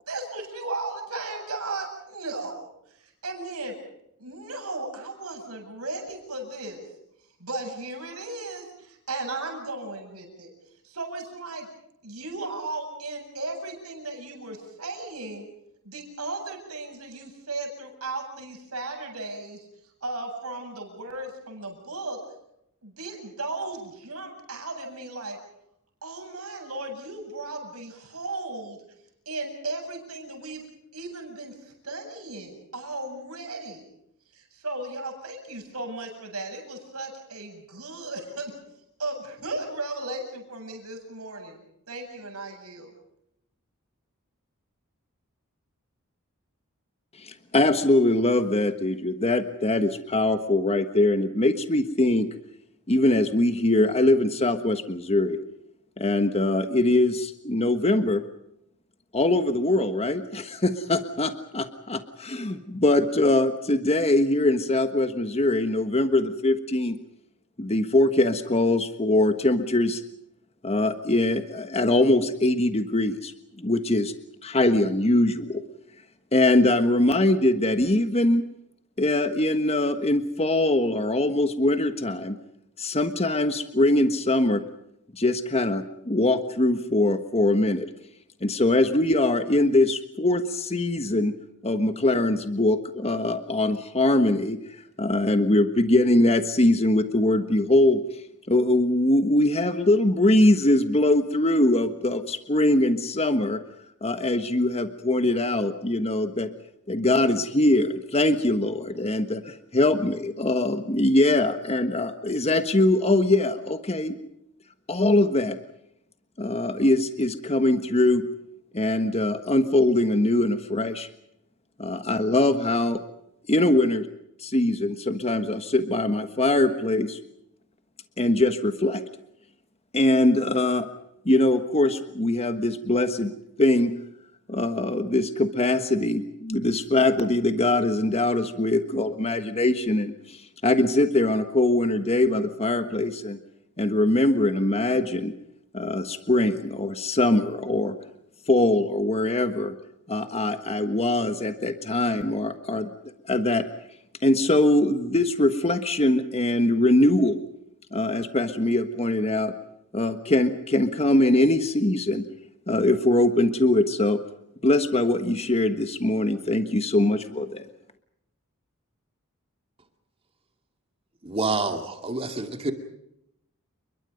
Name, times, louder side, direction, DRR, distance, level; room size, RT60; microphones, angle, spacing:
voice 1, 0.0-3.8 4.2-6.9 7.4-10.5 10.8-11.7 12.0-15.5 15.8-19.6 20.0-22.2 22.8-25.4 26.0-28.8 29.3-30.6 30.9-33.8 34.3-38.5 39.0-42.9, right 2 dB, 85° right, 3 dB, 7.9 m, -35 dB
voice 2, 47.2-52.3 52.9-55.4 56.0-58.2 59.1-67.0 67.6-70.0 70.6-73.3 73.6-74.1 74.4-75.6 76.3-78.4 79.0-82.4 82.8-84.6 85.2-87.9 88.4-91.3 91.6-94.6 95.0-98.0 98.5-103.6 104.0-106.5 106.9-114.2 114.9-115.6 116.4-118.2 118.7-121.1 121.8-123.0 123.5-124.1 124.4-127.2 128.2-129.0 129.9-130.9 131.2-133.3 133.6-133.9 134.5-143.4 143.8-145.3 145.7-147.9 148.5-149.7 150.1-152.9 153.3-153.6 154.2-157.4 157.9-159.5 159.9-162.2 162.7-164.2 164.6-167.7, left 1 dB, 30° left, 8 dB, 1.4 m, -22 dB
voice 3, 171.2-172.7, right 3 dB, 25° right, 6 dB, 2.4 m, -28 dB
30.0 x 23.0 x 5.3 m, 0.78 s
head